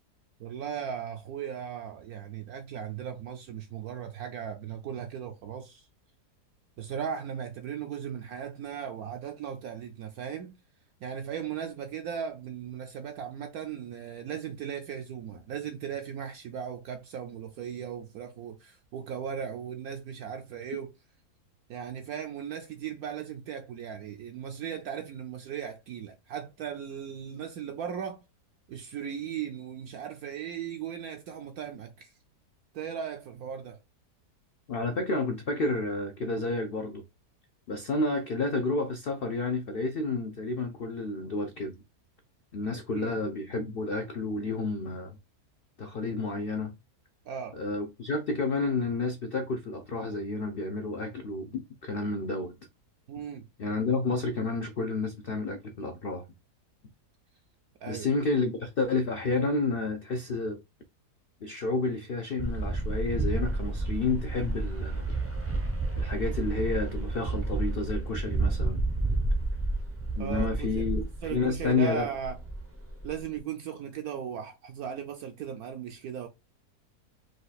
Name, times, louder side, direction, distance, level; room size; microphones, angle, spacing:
voice 1, 0.4-5.9 6.8-10.5 11.0-20.9 21.7-28.2 28.7-32.1 32.7-33.8 42.7-43.2 47.2-47.6 53.1-53.4 57.8-58.1 70.2-70.9 71.2-72.4 73.0-76.3, right 8 dB, 70° right, 1.0 m, -37 dB
voice 2, 34.7-37.0 37.7-41.8 42.5-45.1 45.8-46.7 47.5-52.5 53.6-56.2 57.9-60.6 61.4-65.2 66.0-68.9 70.2-72.1, left 3 dB, 65° left, 0.5 m, -30 dB
sound 1, 62.4-71.8 72.1-73.4, right 2 dB, 20° right, 0.4 m, -30 dB
4.8 x 2.4 x 4.0 m
omnidirectional pair, 1.8 m